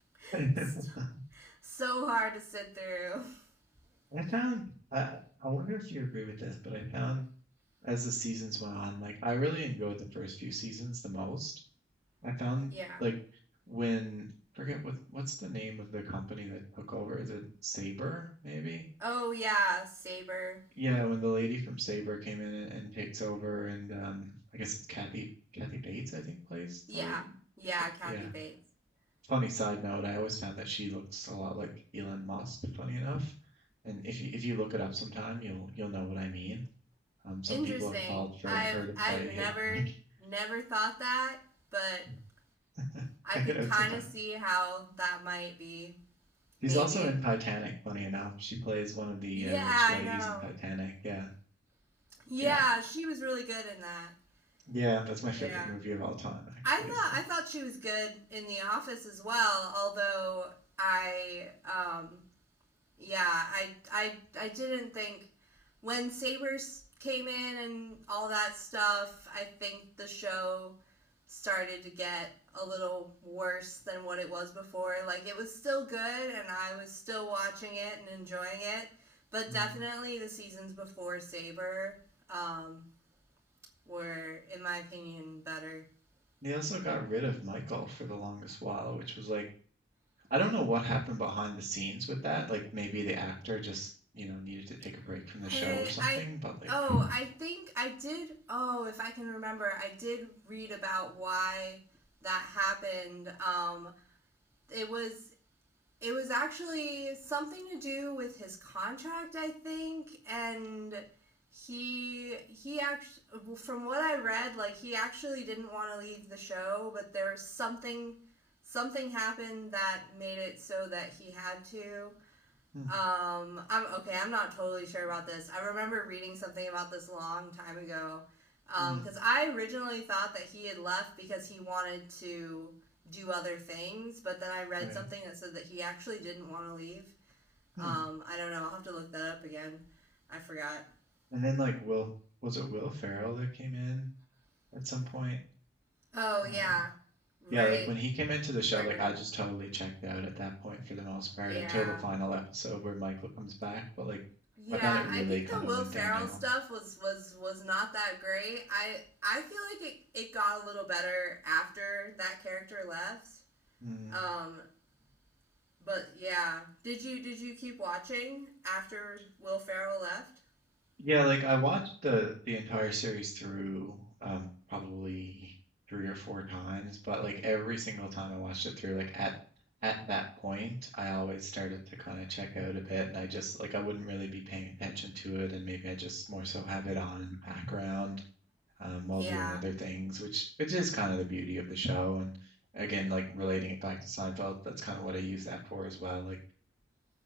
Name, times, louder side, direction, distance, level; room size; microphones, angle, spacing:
voice 1, 0.3-1.1 4.1-4.6 4.9-7.2 7.8-11.5 12.2-12.7 13.0-13.1 13.7-14.3 14.5-18.9 20.8-25.2 25.5-27.2 28.0-28.3 29.3-33.3 33.8-36.6 37.2-39.9 42.1-42.2 42.7-43.1 43.3-44.0 46.6-51.3 52.4-52.6 54.7-57.0 79.5-79.7 86.4-89.4 90.3-93.9 94.1-97.0 122.7-122.9 128.8-129.1 134.8-135.1 137.8-138.0 141.3-142.1 142.4-144.1 144.7-145.4 146.4-146.8 147.5-154.2 154.7-156.4 163.8-164.2 171.0-175.5 175.9-179.3 179.8-188.2 188.8-196.4, right 1 dB, 40° right, 2.7 m, -36 dB
voice 2, 1.8-3.3 12.7-13.1 19.0-20.6 26.9-27.3 27.6-28.6 37.5-39.9 40.2-41.4 41.7-42.0 43.2-46.0 46.6-47.1 49.3-50.5 52.3-54.1 55.4-55.8 56.6-60.5 60.8-62.2 63.0-65.2 65.8-70.7 71.3-72.3 72.5-78.9 79.3-82.0 82.3-82.8 83.9-85.8 95.4-96.2 96.7-101.8 102.2-103.9 104.7-105.1 106.0-111.1 111.5-118.1 118.7-122.1 122.9-128.2 128.7-132.7 133.1-137.1 137.8-139.8 140.3-140.8 146.1-146.9 147.4-147.9 148.7-149.0 151.5-152.1 154.6-163.2 164.1-164.6 165.8-170.3 189.2-189.6, right 2 dB, 15° right, 2.7 m, -36 dB
8.2 x 7.8 x 8.1 m
head